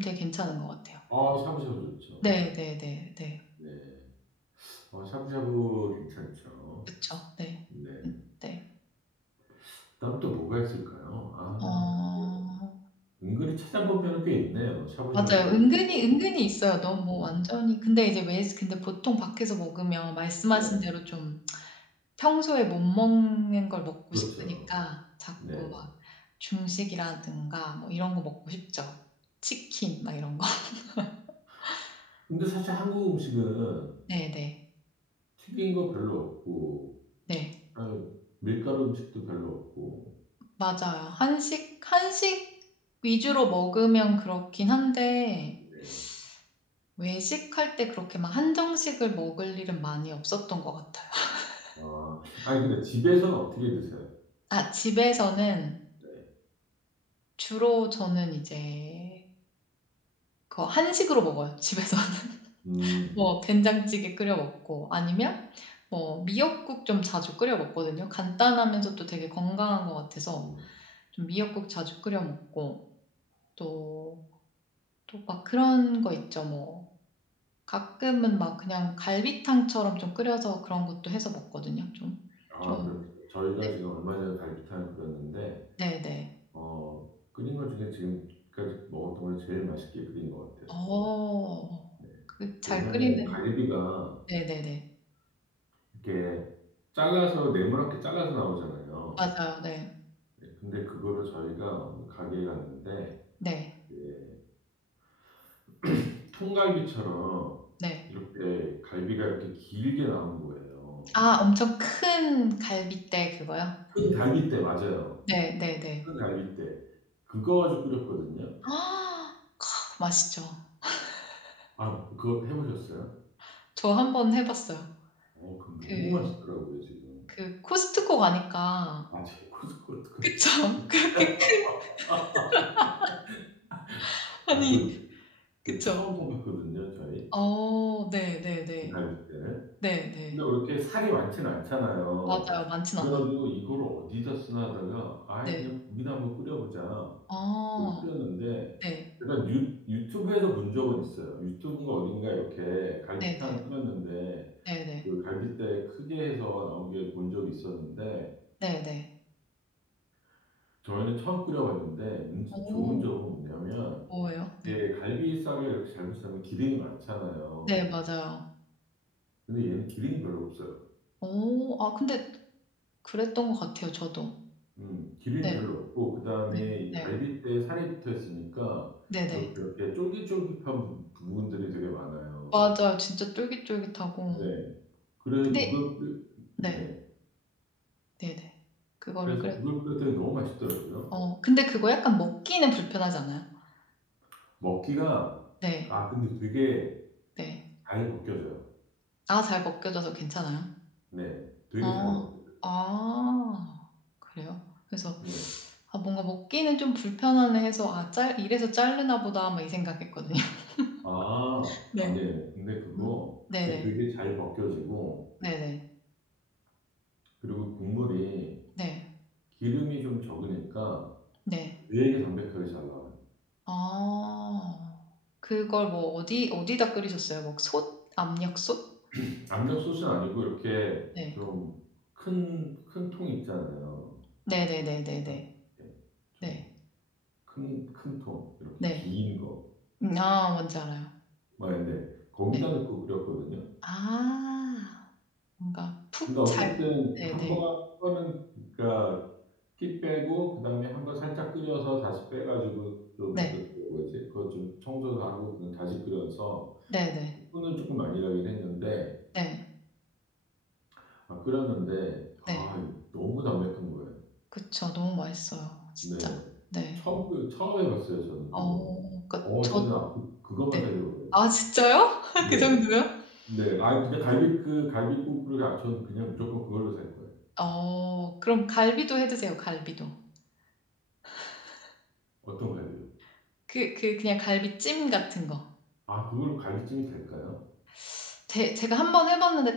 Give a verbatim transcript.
되게 괜찮은 것 같아요. 아 샤브샤브 좋죠. 네 네네 네. 네. 어 샤브샤브 괜찮죠. 그쵸. 네. 네. 음 네. 그다음 또 뭐가 있을까요? 아 뭐 어. 은근히 찾아보면은 꽤 있네요, 맞아요. 샤브샤브도. 은근히, 은근히 있어요. 너무 뭐 음. 완전히 근데 이제 외식 근데 보통 밖에서 먹으면 말씀하신 네. 대로 좀 평소에 못 먹는 걸 먹고 그렇죠. 싶으니까 자꾸 네. 막 중식이라든가 뭐 이런 거 먹고 싶죠. 치킨 막 이런 거. 근데 사실 한국 음식은 네네. 튀긴 거 별로 없고 네. 아 밀가루 음식도 별로 없고 맞아요. 한식 한식 위주로 먹으면 그렇긴 한데 네. 외식할 때 그렇게 막 한정식을 먹을 일은 많이 없었던 것 같아요. 아. 아니 근데 집에서는 어떻게 드세요? 아 집에서는 네. 주로 저는 이제 그 한식으로 먹어요, 집에서는. 음. 뭐 된장찌개 끓여 먹고 아니면 뭐 미역국 좀 자주 끓여 먹거든요. 간단하면서도 되게 건강한 것 같아서 음. 좀 미역국 자주 끓여 먹고 또 또 막 그런 거 있죠. 뭐 가끔은 막 그냥 갈비탕처럼 좀 끓여서 그런 것도 해서 먹거든요, 좀. 아 좀 그렇군요. 네. 저희가 지금 얼마 전에 갈비탕을 끓였는데 네네. 어 끓인 것 중에 지금까지 먹었던 것 중에 제일 맛있게 끓인 것 같아요. 어. 네. 그 잘 왜냐면 끓이는 갈비가 네네네. 이렇게 잘라서 네모나게 잘라서 나오잖아요. 맞아요. 네. 네 근데 그거를 저희가 어느 가게에 갔는데 네. 이게 통갈비처럼 네. 이렇게 갈비가 이렇게 길게 나오는 거예요. 아 엄청 큰 갈빗대 그거요? 큰 갈빗대 맞아요. 네 네네. 큰 갈빗대. 그거 가지고 끓였거든요. 맛있죠. 아 그거 해 보셨어요? 저 한 번 해 봤어요. 어 그거 너무 그 맛있더라고요 지금. 그 코스트코 가니까 맞아요. 코스트코 그 그쵸. 그렇게 큰 아 아니 그 그 그쵸. 처음 사 봤거든요 저희. 어 그 네네네. 갈빗대를. 근데 네네. 그렇게 살이 많지는 않잖아요. 맞아요. 많진 그래 않아요. 가지고 '이거를 어디다 쓰나.' 하다가 '아이 네. 그냥 고기나 한번 끓여 보자.' 그래서 아. 끓였는데 네. 제가 유 유튜브에서 본 적은 있어요. 유튜브인가 어딘가에 이렇게 네네. 갈비탕을 끓였는데 네네. 그 갈빗대 크게 해서 나온 게 본 적이 있었는데 네네. 저희는 처음 끓여 봤는데 음식 좋은 어. 점은 뭐냐면 뭐예요? 네. 이게 갈비살을 이렇게 잘못 삶으면 기름이 많잖아요. 네 맞아요. 근데 얘는 기름이 별로 없어요. 어 아 근데 그랬던 것 같아요, 저도. 음 기름이 네. 별로 없고 네 그다음에 이 네. 갈빗대에 살이 붙어 있으니까 네네. 이렇게, 이렇게 쫄깃쫄깃한 부 부분들이 되게 많아요. 맞아요. 진짜 쫄깃쫄깃하고 네. 그래서 근데 그걸 끓 네. 네. 네네. 그거를 그래서 끓여 그걸 끓였더니 너무 맛있더라고요. 어 근데 그거 약간 먹기는 불편하지 않아요? 먹기가 네. 아 근데 되게 네. 잘 벗겨져요. 아 잘 벗겨져서 괜찮아요? 네. 되게 잘 아. 벗겨져요. 아 그래요? 그래서 네. '아 뭔가 먹기는 좀 불편하네.' 해서 '아 잘 이래서 자르나 보다.' 막 이 생각했거든요. 아. 아 네. 네. 근데 음 그거 그 네네. 되게 잘 벗겨지고 네네. 그리고 국물이 네. 기름이 좀 적으니까 네. 되게 담백하게 잘 나와요. 아. 그걸 뭐 어디 어디다 끓이셨어요? 뭐 솥? 압력솥? 압력솥은 아니고 이렇게 네. 좀 큰 큰 통 있잖아요. 네네네네네. 네. 좀 네. 큰 큰 통 이렇게 네. 긴 거. 음 아 뭔지 알아요. 아 네. 네. 거기다 넣고 끓였거든요. 아. 뭔가 푹 그러니까 잘 어쨌든 한 네네. 번 한 번은 그러니까 피 빼고 그다음에 한 번 살짝 끓여서 다시 빼 가지고 좀 네. 이렇게 뭐지 그거 좀 청소도 하고 그다음 다시 끓여서 네네. 손은 쪼끔 많이 가긴 했는데 네. 아 끓였는데 네. 아 이 너무 담백한 거예요. 그쵸. 너무 맛있어요 진짜. 네. 네. 처음 그 처음 해 봤어요 저는 그거. 어 그러니까 어 저 저는 아 그 그것만 네. 살려고 그래요. 아 진짜요? 그 네. 정도요? 네. 아이 근데 갈비 그 갈비국을 아 저는 그냥 무조건 그걸로 살 거예요. 어 그럼 갈비도 해 드세요, 갈비도. 어떤 갈비요? 그 그 그냥 갈비찜 같은 거. 아 그걸로 갈비찜이 될까요? 제 제가 한 번 해 봤는데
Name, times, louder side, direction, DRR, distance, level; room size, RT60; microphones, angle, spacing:
voice 1, 0.0-1.0 2.2-3.4 7.0-7.6 8.4-8.6 11.5-12.8 15.1-21.8 22.2-28.9 29.4-31.1 31.6-32.1 34.1-34.5 37.3-37.5 40.6-42.4 43.0-45.5 45.8-46.4 47.0-51.7 52.3-52.5 54.5-55.8 57.4-59.2 60.5-62.4 62.8-72.8 73.6-74.2 75.3-76.8 77.7-82.1 82.7-82.9 83.6-83.7 85.8-86.3 90.7-91.9 92.4-93.4 94.3-94.8 99.2-99.9 103.4-103.7 107.8-108.0 111.1-113.7 115.3-116.0 118.6-119.3 119.6-120.6 120.8-121.7 123.4-124.9 125.8-126.3 127.3-129.1 130.2-131.1 131.4-131.6 132.0-132.1 132.5-133.1 134.0-134.8 135.6-136.0 137.3-139.0 139.8-140.4 142.3-143.2 145.4-145.7 147.3-148.0 148.8-149.0 153.2-153.6 154.7-155.0 158.6-159.1 162.5-163.0 164.1-164.8 167.7-168.4 171.2-172.2 173.0-174.3 175.4-175.6 176.5-177.1 179.1-179.5 182.5-184.5 185.5-185.7 186.6-186.8 188.2-188.5 189.1-189.6 191.1-193.4 195.6-195.9 197.4-197.6 199.3-200.7 201.8-202.2 202.6-203.8 204.4-204.6 204.9-210.9 211.6-212.1 213.0-213.1 213.5-213.9 215.4-215.8 218.8-219.0 221.5-221.7 223.7-225.0 225.4-227.8 228.2-228.8 231.2-231.4 234.5-235.4 236.4-236.6 238.8-239.0 240.0-241.1 242.5-242.6 243.8-245.0 245.6-246.8 247.2-247.6 253.3-253.5 256.9-257.3 259.3-259.6 262.5-262.7 264.5-266.3 266.7-267.0 268.5-269.4 269.7-269.8 270.7-270.8 271.3-273.0 273.3-273.5 277.6-280.1 281.2-281.9 283.7-285.6 287.9-289.7, left 2 dB, 25° left, 5 dB, 0.8 m, -29 dB
voice 2, 1.1-2.2 3.6-4.0 4.6-6.8 7.7-8.1 9.6-11.9 12.2-12.3 13.2-15.3 15.9-16.0 17.1-17.3 20.5-20.7 24.1-24.7 25.4-25.8 31.5-31.6 32.3-33.9 35.5-36.8 37.8-38.0 38.4-40.1 45.7-46.0 51.8-54.0 56.0-56.2 62.6-63.1 70.3-70.5 82.5-83.0 83.3-85.6 86.5-87.0 87.4-88.2 88.6-90.5 92.7-94.1 96.0-96.4 96.9-99.2 100.6-103.1 103.9-104.3 105.2-105.4 105.8-107.5 108.1-111.1 113.9-115.1 116.0-116.7 117.3-118.5 121.8-123.1 125.4-127.2 129.1-130.2 131.1-131.7 132.1-132.4 133.3-133.4 133.7-134.8 135.7-137.2 138.9-139.6 140.3-142.4 143.0-147.1 147.8-148.7 149.2-154.4 155.0-158.3 160.8-164.0 164.6-167.7 169.5-170.8 174.8-178.9 179.3-182.5 184.3-184.7 185.2-186.1 186.6-186.9 189.3-191.1 194.6-195.3 195.9-196.9 197.9-198.6 201.1-201.4 201.7-202.2 205.2-205.4 211.0-211.7 212.0-213.3 213.8-215.2 217.4-218.5 219.6-221.1 221.9-223.1 229.1-231.0 231.4-231.7 232.2-234.1 235.2-235.4 235.8-235.9 236.4-236.5 237.6-238.7 239.0-239.6 241.6-242.0 242.4-243.6 246.3-247.7 248.0-249.2 249.8-252.9 253.2-256.7 257.5-259.1 261.1-264.2 266.0-266.4 267.0-268.9 269.4-270.0 270.4-271.3 272.4-272.7 273.5-277.3 282.4-283.0 286.1-287.6, equal, 75° right, -3 dB, 2.5 m, -32 dB
8.4 x 6.6 x 2.5 m, 0.63 s
head